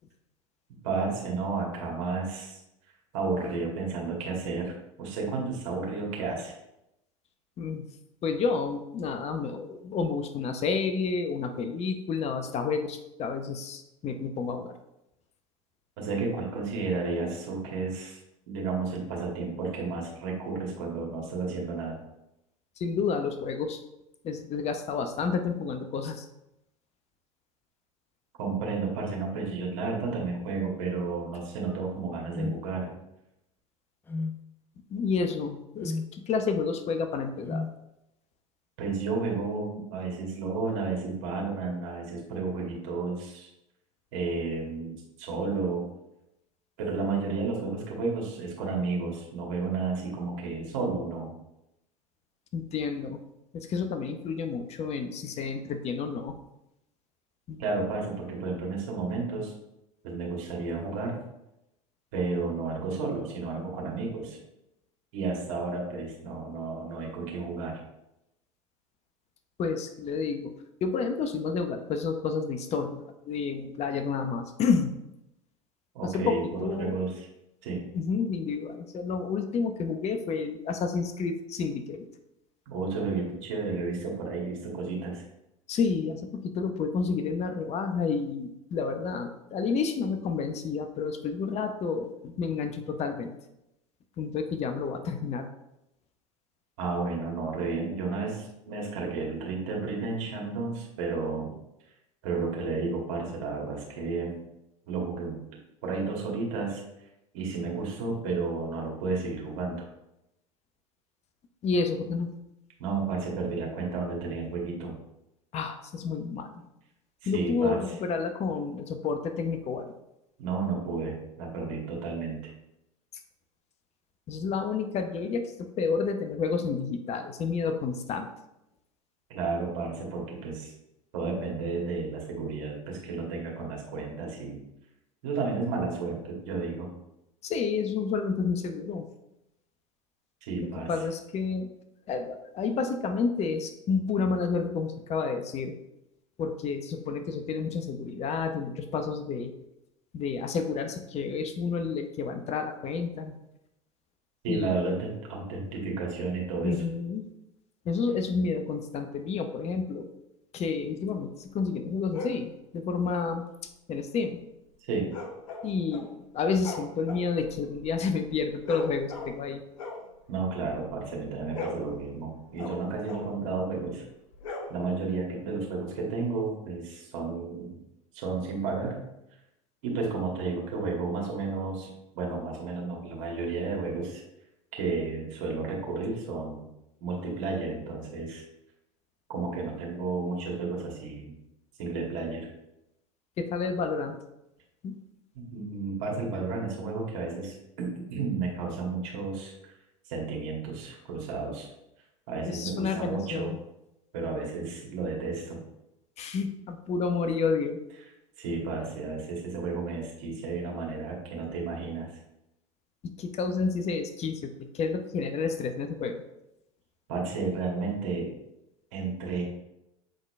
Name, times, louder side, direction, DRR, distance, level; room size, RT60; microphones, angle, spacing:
voice 1, 0.8-2.6 3.1-6.6 16.0-18.2 18.5-22.0 28.4-32.9 38.8-43.5 44.1-45.8 46.8-51.4 57.6-59.5 60.0-61.2 62.1-64.4 65.1-67.8 75.9-76.4 76.8-77.3 77.6-77.8 82.7-85.2 96.8-101.5 102.2-104.4 104.8-105.4 105.8-106.8 107.3-109.8 112.8-114.9 117.2-117.8 120.4-122.5 129.3-130.7 131.1-134.6 135.2-136.9 140.4-141.0 154.4-156.7 164.8-165.1 170.3-174.0 174.7-177.8 178.1-179.0 179.8-181.9 182.1-184.2 184.7-186.7 187.0-188.4 189.3-191.3 191.8-192.5 195.3-199.8 200.1-201.7 202.3-203.5 204.1-205.6 208.4-212.1 217.1-218.3 218.9-219.4, right 4 dB, 65° right, -1 dB, 2.1 m, -32 dB
voice 2, 8.2-14.7 22.8-23.8 24.2-26.3 34.9-37.6 52.5-53.2 53.5-56.4 57.5-57.6 69.6-70.5 70.8-75.0 76.0-77.0 77.9-82.0 85.7-93.3 94.2-95.5 111.6-112.3 115.5-116.6 117.3-119.9 124.3-128.3 137.4-139.1 140.9-141.7 142.1-145.8 146.4-149.5 150.1-153.3 154.5-155.0 156.6-157.3 157.8-160.1 160.5-163.4 163.9-164.4 165.6-169.6 193.4-194.2 194.8-195.0 202.4-203.6 206.2-207.8 213.0-216.2, left 5 dB, 40° left, 7 dB, 0.9 m, -30 dB
sound 1, 32.3-32.6 34.1-34.4 35.8-36.1 37.5-37.8, left 3 dB, 15° left, 0.3 m, -32 dB
Cão latindo (fraco), 162.1-162.5 165.1-166.2 166.5-169.5 169.7-171.0 171.3-173.4 174.3-175.1, left 3 dB, 75° left, 0.9 m, -40 dB
7.7 x 4.0 x 3.2 m, 0.86 s
hypercardioid pair, 80°, 17 cm